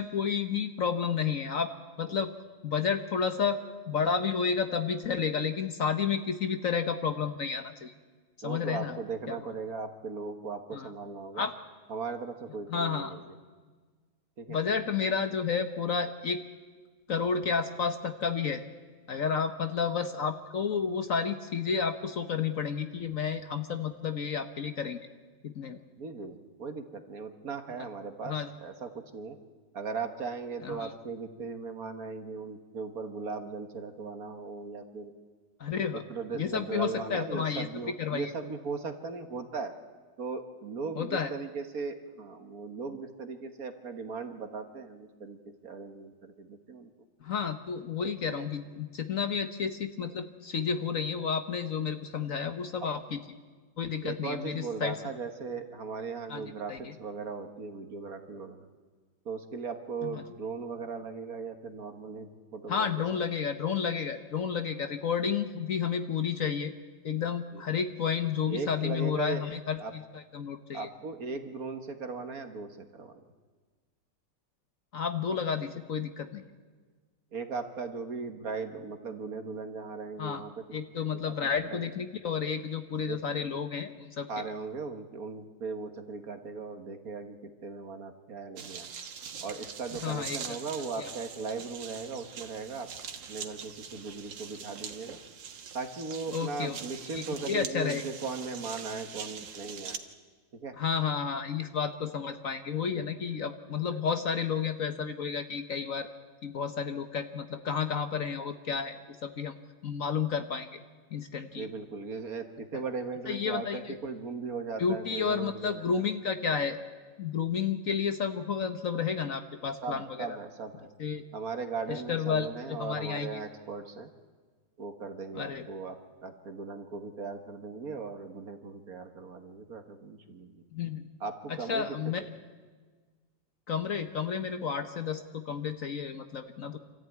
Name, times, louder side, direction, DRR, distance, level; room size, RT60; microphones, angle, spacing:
voice 1, 0.0-1.7 2.0-2.3 2.6-3.6 3.9-7.9 8.4-9.0 9.3-9.4 10.7-10.9 11.3-11.5 12.7-13.1 14.5-16.4 17.1-18.6 19.1-25.0 25.4-25.8 28.2-28.5 30.6-30.9 35.6-36.0 36.3-38.3 41.0-41.3 47.2-53.2 53.8-55.0 56.3-56.9 60.0-60.2 62.7-66.7 67.0-70.9 74.9-76.4 80.2-80.4 80.7-84.3 90.0-90.6 91.0-91.1 96.3-98.0 100.7-106.1 106.4-109.0 109.2-110.8 111.1-111.7 113.3-114.0 114.8-116.8 117.2-120.4 121.0-121.2 121.9-123.4 125.3-125.7 130.7-131.1 131.5-132.2 133.7-136.8, left 6 dB, 55° left, 9 dB, 1.2 m, -31 dB
voice 2, 8.4-11.5 11.9-13.2 14.4-14.6 26.0-29.4 29.7-35.1 35.7-39.7 40.2-46.9 48.4-48.5 54.0-58.7 59.3-63.2 67.5-67.6 68.5-69.4 69.8-69.9 70.7-73.2 77.3-81.3 81.7-81.8 83.0-83.2 84.3-88.9 89.4-92.9 93.3-95.2 95.7-100.0 100.5-100.8 102.9-103.1 111.5-115.9 119.8-120.9 121.3-124.1 124.8-130.6 131.2-131.9, right 4 dB, 55° right, 7 dB, 1.8 m, -38 dB
sound 1, 88.6-100.0, right 7 dB, 80° right, 2.1 m, -43 dB
27.0 x 14.0 x 9.3 m, 1.5 s
omnidirectional pair, 2.0 m